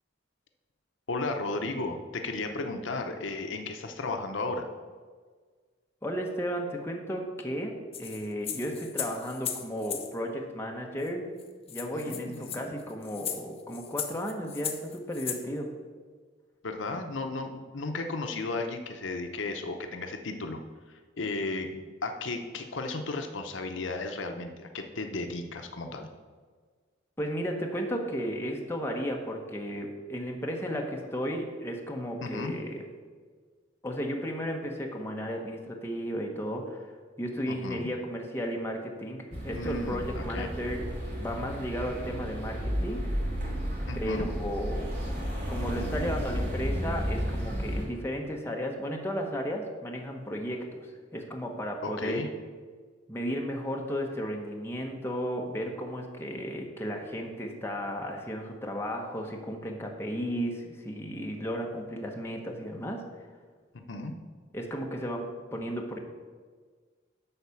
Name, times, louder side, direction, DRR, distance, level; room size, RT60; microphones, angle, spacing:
voice 1, 1.1-4.7 11.9-12.7 16.6-20.6 20.9-26.1 32.2-32.6 37.5-37.9 39.5-40.5 43.9-44.3 51.8-52.3 63.7-64.2, left 3 dB, 70° left, 6 dB, 0.7 m, -34 dB
voice 2, 6.0-11.3 11.7-15.7 27.2-32.8 33.8-36.9 37.2-40.8 41.2-43.1 43.9-44.9 45.5-52.2 53.1-63.0 64.5-66.0, equal, 10° left, 1 dB, 1.0 m, -34 dB
sound 1, 7.9-10.1 11.1-11.2 11.4-11.5 11.7-15.4, left 9 dB, 30° left, 0.7 m, -37 dB
sound 2, 39.3-47.8, equal, 40° right, 2.7 m, -33 dB
11.0 x 4.1 x 7.0 m, 1.5 s
head